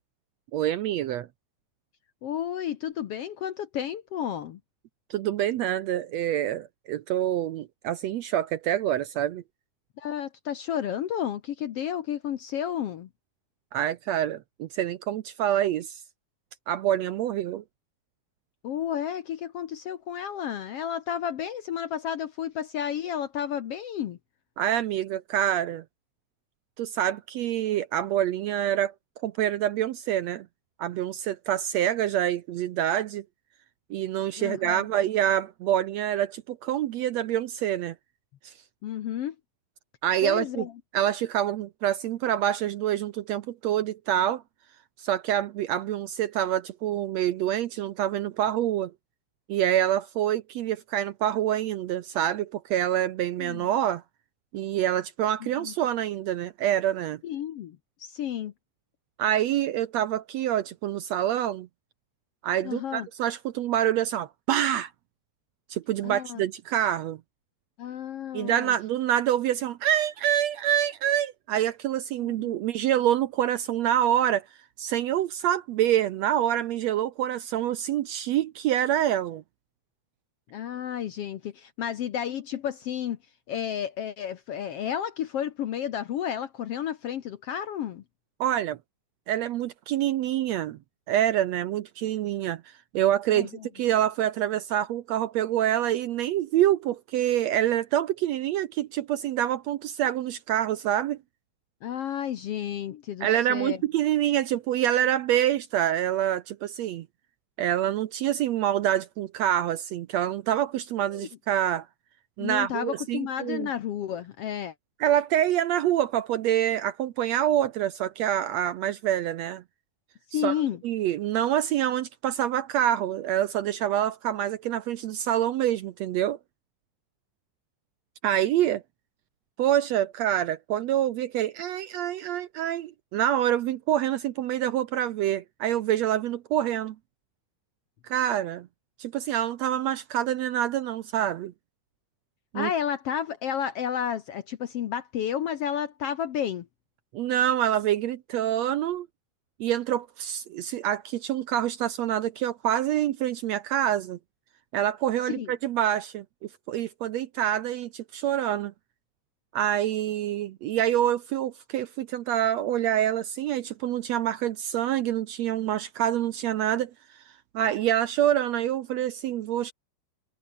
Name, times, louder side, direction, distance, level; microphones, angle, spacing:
voice 1, 0.5-1.3 5.1-9.4 13.7-16.0 16.7-17.6 24.6-25.8 26.8-28.9 29.2-30.5 30.8-33.2 33.9-37.9 38.4-38.5 40.0-40.6 40.9-44.4 45.0-48.9 49.5-54.0 54.5-57.2 59.2-61.7 62.4-64.9 65.7-67.2 68.3-74.4 74.8-79.4 88.4-88.8 89.3-90.8 91.1-92.6 92.9-101.2 103.2-107.1 107.6-111.9 112.4-113.7 115.0-119.6 120.3-120.6 120.8-126.4 128.2-128.8 129.6-136.9 138.0-138.7 139.0-141.5 142.5-142.7 147.1-149.1 149.6-154.2 154.7-156.2 156.7-158.7 159.5-166.9 167.5-169.7, right 11 dB, 75° right, 1.7 m, -26 dB
voice 2, 2.2-4.6 10.0-13.1 18.6-24.2 34.4-34.8 38.8-39.3 40.2-40.7 53.4-53.7 55.4-55.7 57.2-58.5 62.6-63.1 66.0-66.4 67.8-68.7 72.2-72.6 80.5-83.2 83.5-88.0 93.3-93.7 101.8-103.8 111.1-111.3 112.4-114.7 120.3-120.8 142.5-146.7 155.3-155.5, left 9 dB, 65° left, 1.6 m, -32 dB
omnidirectional pair, 3.7 m